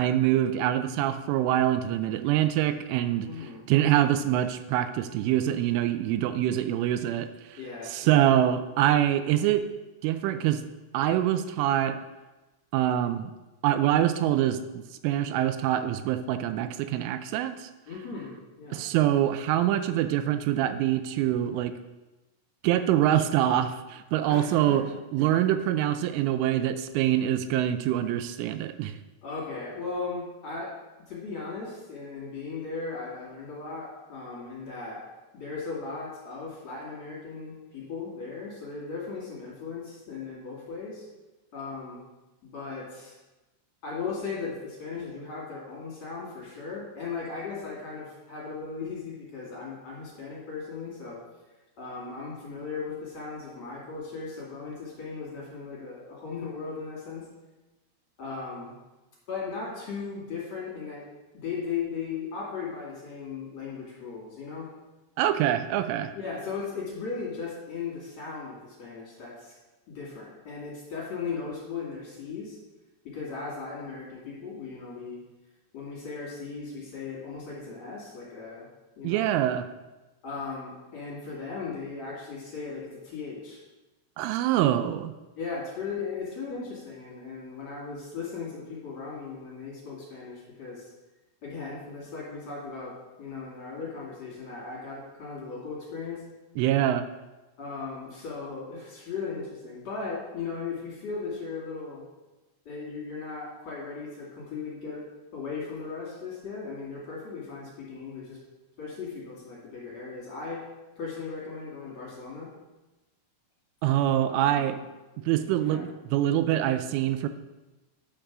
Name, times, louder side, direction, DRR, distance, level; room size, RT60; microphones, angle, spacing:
voice 1, 0.0-3.3 3.7-7.6 7.9-9.7 10.0-10.6 10.9-12.0 12.7-13.3 13.6-17.7 18.7-21.7 22.6-24.8 25.1-28.9 65.2-66.1 79.0-79.7 84.2-85.1 96.6-97.0 113.8-114.8 115.3-117.3, right 12 dB, 85° right, 10 dB, 3.0 m, -25 dB
voice 2, 3.2-3.6 7.6-8.2 17.9-18.8 24.3-24.8 25.2-25.5 29.2-30.7 31.0-35.0 35.3-41.1 41.5-42.0 42.4-43.2 43.8-51.2 51.8-57.3 58.2-58.7 59.3-61.0 61.3-64.7 66.2-69.5 69.9-72.6 73.0-75.2 75.7-78.7 79.0-79.3 80.2-83.6 85.4-90.9 91.4-96.2 97.6-102.0 102.6-105.0 105.3-108.4 108.8-110.6 111.0-112.5 114.3-114.8 115.1-115.3 115.6-115.9, left 4 dB, 45° left, -5 dB, 2.7 m, -37 dB
10.0 x 5.1 x 6.0 m, 1.1 s
omnidirectional pair, 5.6 m